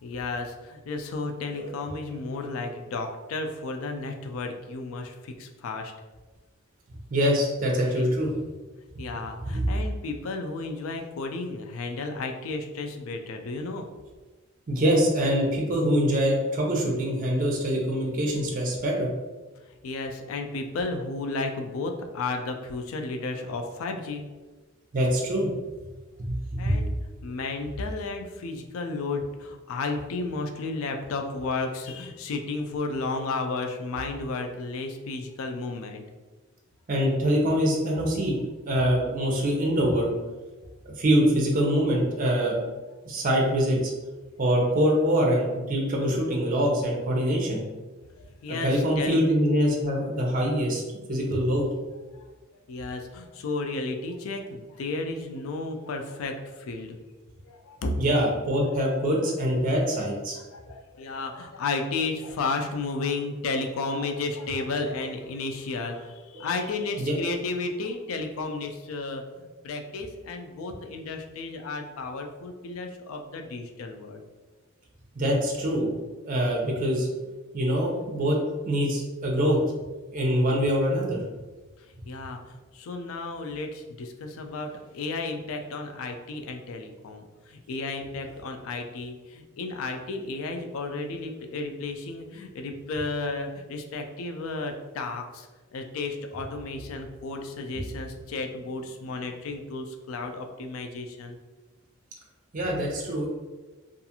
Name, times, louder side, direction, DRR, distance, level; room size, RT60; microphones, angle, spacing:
voice 1, 0.0-5.9 7.9-8.1 9.0-13.9 19.8-24.3 26.6-26.9 27.2-36.0 48.4-49.2 52.1-52.3 52.7-57.0 57.4-58.0 59.0-59.1 60.0-60.1 60.5-74.2 82.1-95.5 95.7-101.4, left 3 dB, 90° left, 5 dB, 0.4 m, -33 dB
voice 2, 7.1-8.3 9.5-9.7 14.7-19.1 24.9-25.5 26.2-26.8 36.9-38.3 38.7-40.1 40.9-42.6 43.0-43.9 44.4-47.6 48.6-50.8 51.1-51.7 58.0-60.4 66.4-66.5 67.0-67.1 75.2-75.9 76.3-77.1 77.5-78.4 78.6-79.6 80.1-81.2 102.5-103.3, equal, 40° right, -1 dB, 0.5 m, -24 dB
2.4 x 2.3 x 2.8 m, 1.2 s
head